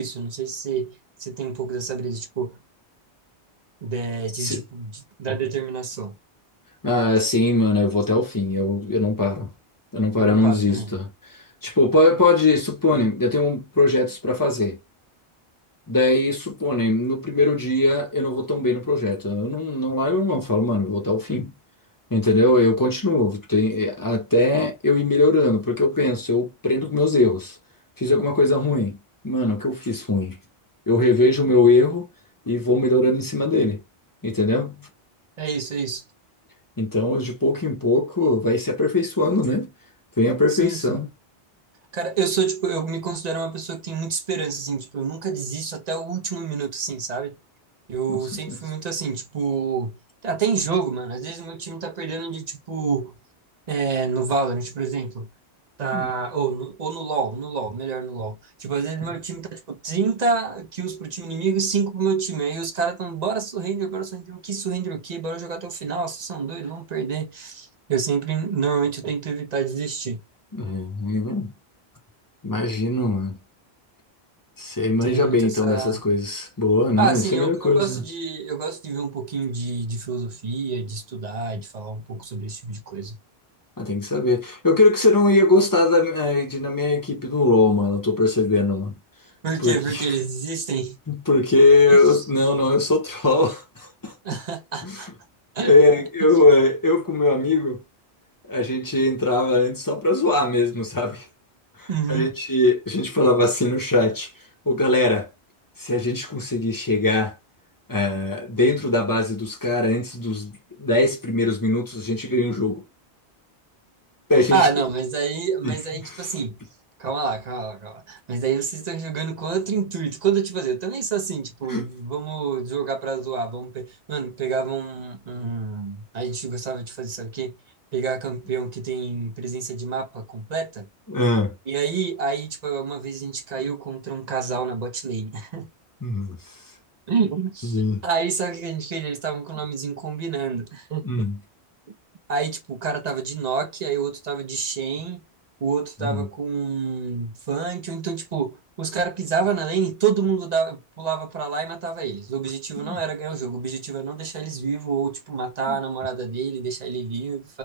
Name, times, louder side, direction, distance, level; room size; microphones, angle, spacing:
voice 1, 0.0-2.6 3.8-6.2 10.2-10.9 35.4-36.0 40.5-41.0 41.9-47.4 47.9-53.1 53.7-55.3 55.8-70.2 74.9-76.0 77.0-83.2 89.4-91.0 91.9-92.0 94.2-95.1 95.5-95.8 101.9-102.3 114.5-116.6 117.0-127.6 127.9-130.9 131.7-135.7 137.1-141.0 142.3-145.2 145.6-157.6, right 5 dB, 40° right, 0.9 m, -27 dB
voice 2, 6.8-9.5 9.9-14.8 15.9-21.5 22.1-27.6 28.0-29.0 29.2-30.4 30.9-32.1 32.5-33.8 34.2-34.9 36.8-39.7 40.2-41.1 48.1-48.2 48.5-48.6 55.9-56.1 59.0-59.1 70.5-71.5 72.4-73.4 74.6-78.0 83.8-88.9 89.6-90.1 91.1-94.1 94.8-95.0 95.6-97.8 98.5-101.3 101.8-104.3 104.7-105.3 105.8-107.3 107.9-110.5 110.8-112.8 114.3-114.7 115.6-116.0 121.7-121.9 131.1-131.5 136.0-136.4 137.7-138.0 141.0-141.4 146.0-146.3 152.8-153.0 155.7-155.8, left 2 dB, 20° left, 0.9 m, -20 dB
3.5 x 2.3 x 3.2 m
omnidirectional pair, 1.1 m